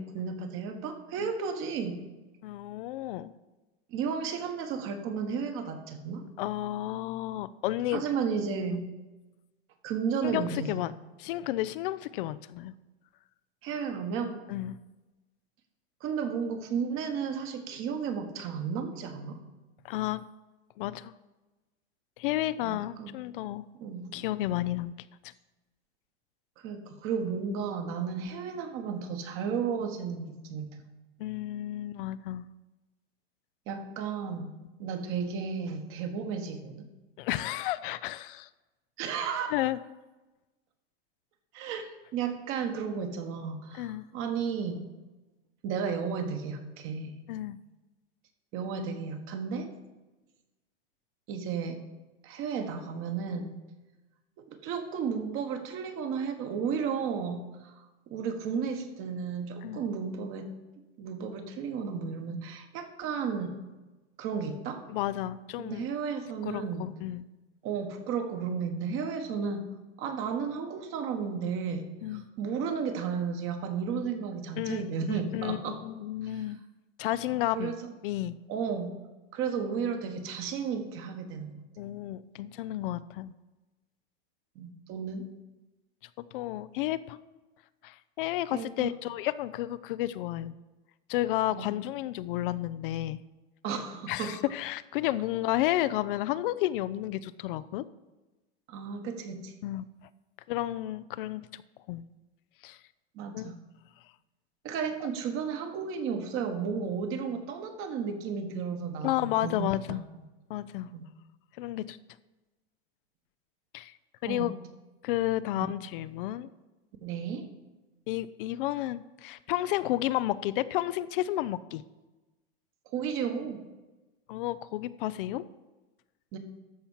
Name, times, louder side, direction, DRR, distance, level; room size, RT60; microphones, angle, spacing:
voice 1, 0.0-2.0 3.9-6.2 7.9-8.9 9.8-10.8 13.6-14.4 16.0-19.4 22.6-23.1 23.8-24.1 26.6-30.8 33.7-36.9 39.0-39.5 41.5-44.9 45.6-47.2 48.5-49.7 51.3-51.8 52.2-53.6 54.4-60.5 61.0-63.6 64.2-64.8 65.6-66.9 67.6-69.7 70.0-75.8 76.2-76.4 77.5-77.9 78.5-78.9 79.3-81.6 84.5-85.2 88.5-88.9 91.5-91.7 93.6-94.4 98.7-99.5 103.1-103.6 104.6-110.0 110.9-111.1 114.2-114.5 115.6-115.7 117.0-117.4 122.9-123.6 126.3-126.4, right 6 dB, 40° right, 6 dB, 1.5 m, -33 dB
voice 2, 2.4-3.3 6.4-8.0 10.2-10.9 11.2-12.7 14.5-14.8 19.8-20.2 20.8-21.1 22.2-23.6 24.1-24.9 31.2-32.5 37.2-38.5 39.5-39.8 43.7-44.1 47.3-47.6 59.6-59.8 64.9-65.9 66.4-67.2 72.0-72.2 74.6-76.6 77.0-77.7 78.0-78.4 81.8-83.3 86.3-87.2 87.8-90.5 91.1-93.2 94.1-97.8 99.6-99.9 100.5-101.6 101.9-102.0 102.6-102.8 103.3-103.6 109.0-110.0 110.5-110.9 111.6-112.0 113.7-113.9 114.2-114.5 115.0-116.5 118.1-121.8 124.3-125.4, left 14 dB, 55° left, 15 dB, 0.5 m, -32 dB
13.0 x 4.4 x 7.2 m, 1.1 s
hypercardioid pair, 125°, 31 cm